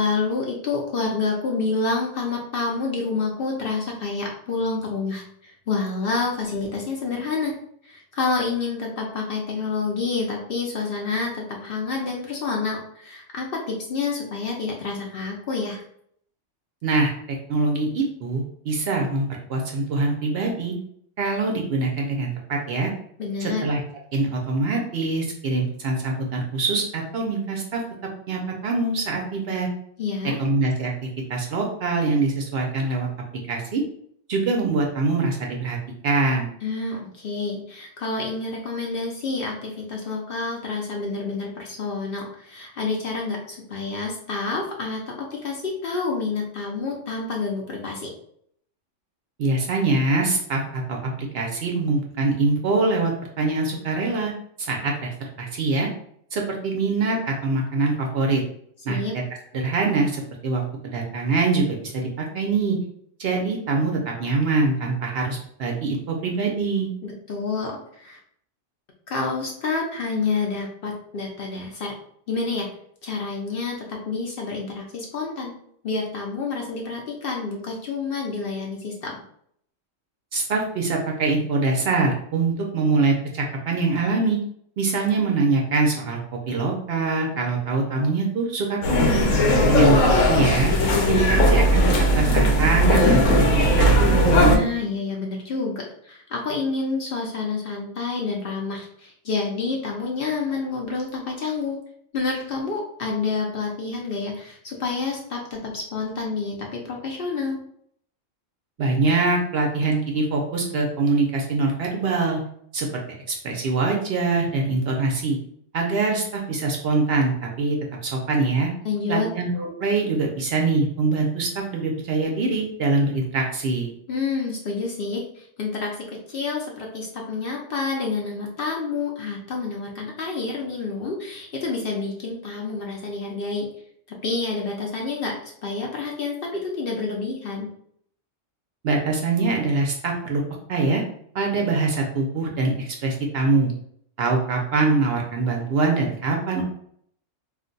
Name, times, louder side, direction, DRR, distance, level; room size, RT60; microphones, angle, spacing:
voice 1, 0.0-7.5 7.8-15.8 23.2-23.6 30.0-30.4 36.6-48.1 58.9-59.1 67.0-68.2 69.1-71.9 72.3-72.7 73.0-75.5 75.8-79.1 89.6-89.9 94.5-101.8 102.1-107.6 118.8-119.3 124.1-133.6 134.2-137.7, left 4 dB, 60° left, -1 dB, 0.7 m, -28 dB
voice 2, 16.8-17.1 17.5-20.7 21.2-22.9 23.4-23.8 24.1-27.8 28.3-29.7 30.4-30.9 31.3-33.1 33.5-33.8 34.3-35.8 36.0-36.5 49.4-51.0 51.3-54.3 54.6-55.1 55.4-55.9 56.3-58.4 58.9-59.2 59.5-62.8 63.2-66.9 80.3-84.4 84.8-86.2 86.5-89.3 89.7-90.0 90.3-90.7 91.1-94.4 108.8-112.4 112.7-112.9 113.3-115.4 115.7-117.8 118.0-118.7 119.1-123.9 138.8-140.4 140.7-141.0 141.3-143.7 144.2-146.6, right 3 dB, 60° right, 1 dB, 0.7 m, -23 dB
sound 1, 88.8-94.6, equal, 75° left, 0.9 m, -18 dB
2.5 x 2.2 x 3.8 m, 0.66 s
omnidirectional pair, 1.3 m